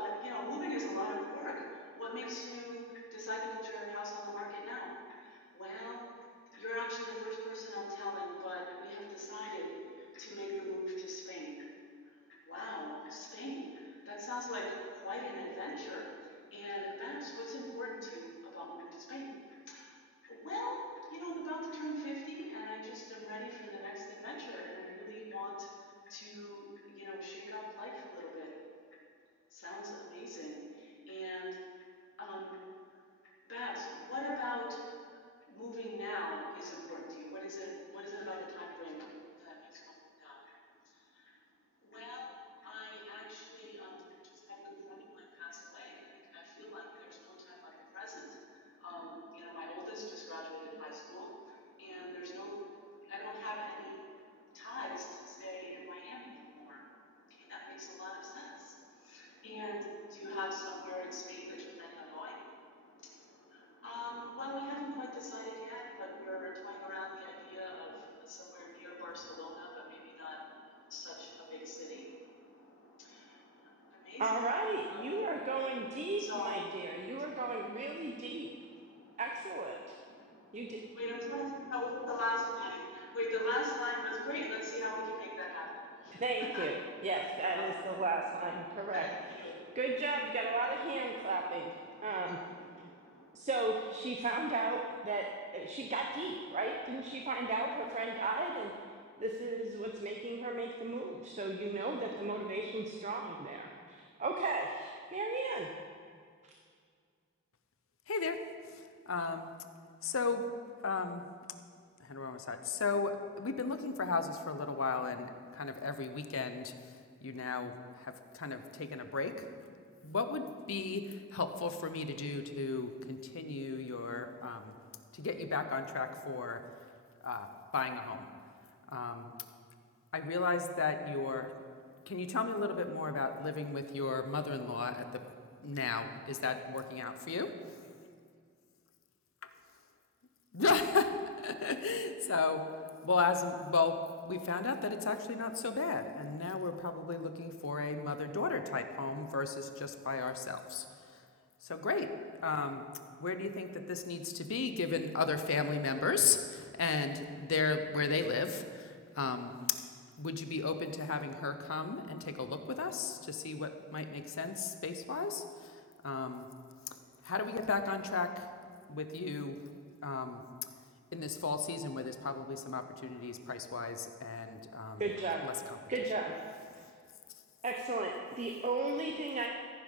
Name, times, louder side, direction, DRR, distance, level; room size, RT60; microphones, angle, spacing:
voice 1, 0.0-4.9 5.2-6.0 6.5-11.6 12.5-19.3 19.7-20.0 20.2-25.7 26.1-28.5 29.5-31.6 32.2-32.6 33.5-34.8 35.5-39.1 39.4-39.9 40.2-40.5 41.1-41.3 41.8-42.3 42.6-74.2 74.9-77.6 77.9-79.2 79.8-88.0 88.6-89.8 91.1-91.3 91.9-93.3, left 1 dB, 60° left, -5 dB, 2.8 m, -43 dB
voice 2, 74.2-78.5 79.2-79.9 80.5-80.8 86.1-86.8 87.0-89.0 89.8-91.8 92.0-92.4 93.3-95.2 95.5-98.7 99.2-105.7 175.0-175.4 175.9-176.3 177.6-179.5, right 2 dB, 35° right, 3 dB, 0.8 m, -35 dB
voice 3, 108.1-108.4 108.7-109.5 110.0-110.4 110.8-111.2 112.0-116.7 117.2-119.5 120.0-124.7 125.1-126.6 127.2-127.5 127.7-128.2 128.9-129.3 130.1-131.5 132.1-135.0 135.6-137.5 140.5-141.1 141.4-142.6 143.0-144.0 144.2-150.8 151.6-152.1 152.4-152.8 153.2-159.5 160.2-165.7 166.0-166.5 167.2-168.5 168.9-169.6 170.0-170.4 171.1-175.0 175.4-175.8, left 4 dB, 80° left, 9 dB, 0.9 m, -34 dB
14.5 x 10.0 x 5.5 m, 2.1 s
head